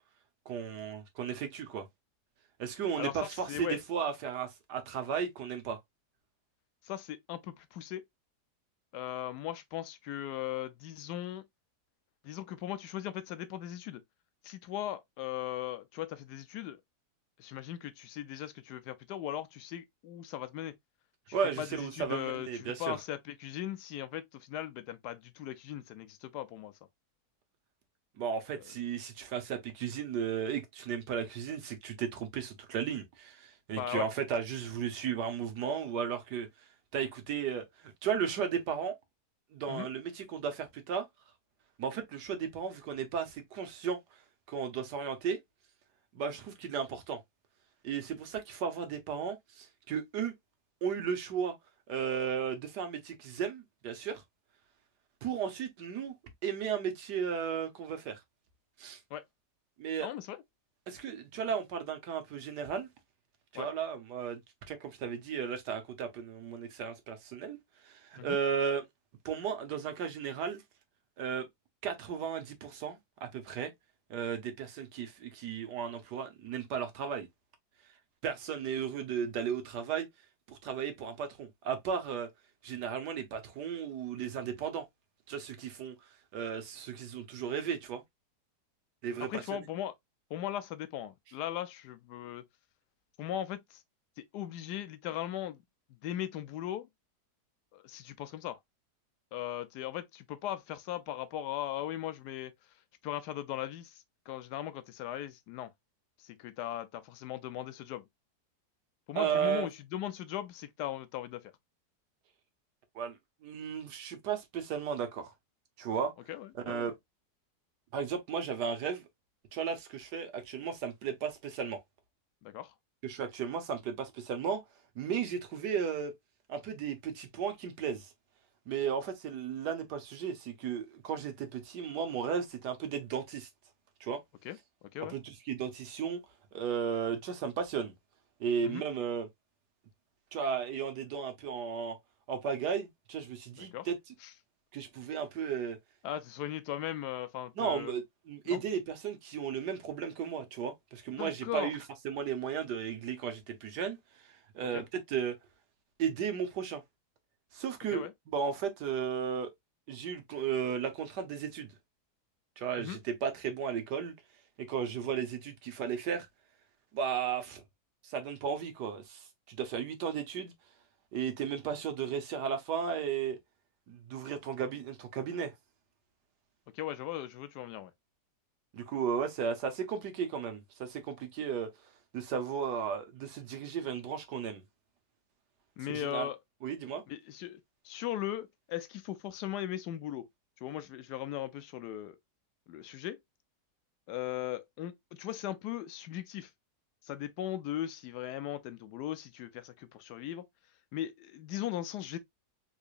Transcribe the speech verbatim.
qu'on qu'on effectue, quoi. Est-ce qu'on n'est Alors pas ça, c'est forcé des ouais, fois à faire un, un travail qu'on n'aime pas? ça c'est un peu plus poussé. Euh, moi, je pense que, euh, disons, disons que pour moi, tu choisis. En fait, ça dépend des études. Si toi, euh, tu vois, t'as fait des études, j'imagine que tu sais déjà ce que tu veux faire plus tard, ou alors tu sais où ça va te mener. Tu fais Ouais, je pas sais des où ça études, va me euh, mener, tu fais bien pas un sûr. C A P cuisine si en fait, au final, ben, t'aimes pas du tout la cuisine. Ça n'existe pas pour moi, ça. Bon, en fait, Euh, si, si tu fais un C A P cuisine euh, et que tu n'aimes pas la cuisine, c'est que tu t'es trompé sur toute la ligne. Et que, bah en ouais. fait, t'as juste voulu suivre un mouvement ou alors que t'as écouté. euh, Tu vois, le choix des parents dans Mhm. le métier qu'on doit faire plus tard, bah, en fait, le choix des parents, vu qu'on n'est pas assez conscient qu'on doit s'orienter, bah, je trouve qu'il est important. Et c'est pour ça qu'il faut avoir des parents que eux ont eu le choix euh, de faire un métier qu'ils aiment, bien sûr, pour ensuite nous aimer un métier euh, qu'on veut faire. Ouais. Mais Non, mais c'est vrai. est-ce que, tu vois, là, on parle d'un cas un peu général. Tu vois, Ouais. là, moi, tu vois, comme je t'avais dit, euh, là, je t'ai raconté un peu de mon expérience personnelle. Mhm. Euh, pour moi, dans un cas général, euh, quatre-vingt-dix pour cent à peu près euh, des personnes qui, qui ont un emploi n'aiment pas leur travail. Personne n'est heureux de- d'aller au travail pour travailler pour un patron. À part euh, généralement les patrons ou les indépendants. Tu vois, ceux qui font, euh, ceux qui ont toujours rêvé, tu vois. Les vrais Après, tu vois, passionnés. pour moi, pour moi là, ça dépend. Là, là, je peux. Pour moi, en fait, t'es obligé littéralement d'aimer ton boulot euh, si tu penses comme ça. Euh, t'es, en fait, tu peux pas faire ça par rapport à ah oui, moi je mets, je peux rien faire d'autre dans la vie. Quand généralement quand t'es salarié, c'est- non, c'est que t'as t'as forcément demandé ce job. Pour moi, du moment où Euh, tu demandes ce job, c'est que t'as t'as envie de le faire. voilà. Hmm, je suis pas spécialement d'accord. Tu vois. Ok, ouais, ouais, ouais. Euh, par exemple, moi j'avais un rêve. Tu vois, là, ce que je fais actuellement, ça me plaît pas spécialement. D'accord. Ce que je fais actuellement, ça me plaît pas spécialement. Mais j'ai trouvé euh, un peu des petits points qui me plaisent. Mais en fait, c'est là n'est pas le sujet. C'est que quand j'étais petit, moi, mon rêve, c'était un peu d'être dentiste. Tu vois? Ok, ok, Un ouais. peu tout ce qui est dentition. Euh, tu vois, ça me passionne. Et Mhm. même, euh, tu vois, ayant des dents un peu en, en pagaille, tu vois, je me suis dit D'accord. peut-être que je pouvais un peu. euh, Ah, te soigner toi-même, euh, enfin Non, te. me- Non? aider les personnes qui ont le même problème que moi, tu vois. Parce que moi, j'ai pas eu D'accord. forcément les moyens de régler quand j'étais plus jeune. Ok, Euh, peut-être euh, aider mon prochain. Sauf ok, que, ouais. bah, en fait, euh, j'ai eu le co- euh, la contrainte des études. Tu vois, Mhm. j'étais pas très bon à l'école. Et quand je vois les études qu'il fallait faire, bah, pff, ça donne pas envie, quoi. C- Tu dois faire huit ans d'études et t'es même pas sûr de réussir à la fin et d'ouvrir ton, gabi- ton cabinet. Ok, ouais, je vois, je vois où tu vas en venir, ouais. Du coup, euh, ouais, c'est c'est assez compliqué quand même. C'est assez compliqué euh, de savoir, de se diriger vers une branche qu'on aime. Parce que Mais général... euh, Oui, dis-moi. Mais sur, sur le, est-ce qu'il faut forcément aimer son boulot? Tu vois, moi, je vais, je vais revenir un peu sur le, le sujet. Euh, on, tu vois, c'est un peu subjectif. Ça dépend de si vraiment t'aimes ton boulot, si tu veux faire ça que pour survivre. Mais disons dans le sens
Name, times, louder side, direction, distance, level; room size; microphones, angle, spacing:
voice 1, 0.5-1.9 2.6-5.8 21.3-22.9 28.2-36.5 36.9-38.9 39.5-41.0 41.8-44.0 44.5-45.4 46.1-47.2 47.8-50.3 50.8-51.5 51.9-54.2 55.2-56.1 56.4-58.2 58.8-59.0 59.8-60.1 60.9-62.9 63.5-64.4 64.7-67.6 67.8-68.8 69.2-70.6 71.2-71.5 71.8-73.7 74.1-77.3 78.2-80.1 80.5-82.3 82.6-84.8 85.3-85.9 86.3-88.0 89.0-89.6 109.1-109.7 112.9-115.3 115.8-116.1 116.5-116.9 117.9-119.0 119.5-121.8 123.0-124.6 125.0-126.1 126.5-128.1 128.7-133.5 134.0-134.2 135.1-136.2 136.5-137.9 138.4-139.3 140.3-142.0 142.3-144.0 144.7-145.8 147.6-154.0 154.2-155.3 156.0-156.8 157.5-159.5 159.9-161.7 162.6-164.1 164.6-166.3 166.9-167.6 168.0-170.5 171.1-173.4 173.9-175.5 178.7-181.7 182.1-184.6 185.9-186.3 186.6-187.0, right 7 dB, 85° right, 1.5 m, -35 dB
voice 2, 3.0-3.8 6.8-8.0 8.9-11.4 12.2-14.0 14.4-16.8 17.4-20.7 21.3-26.7 28.6-28.7 33.7-34.0 39.7-39.9 59.1-59.2 60.0-60.4 63.5-63.7 68.2-68.4 89.2-89.9 90.3-92.4 93.2-93.8 94.2-95.6 96.0-96.9 97.7-98.6 99.3-102.5 103.0-105.7 106.2-108.0 109.1-111.5 116.3-116.9 122.4-122.7 134.4-134.6 134.9-135.1 138.6-138.8 143.6-143.9 144.2-144.3 146.0-147.9 148.5-148.6 151.2-151.7 154.7-154.8 157.9-158.1 162.8-163.0 176.7-177.9 185.8-186.4 187.1-190.3 190.6-192.2 192.7-193.2 194.1-196.5 197.0-200.5 200.9-202.2, left 12 dB, 85° left, 1.2 m, -38 dB
3.8 x 3.1 x 2.3 m
omnidirectional pair, 1.7 m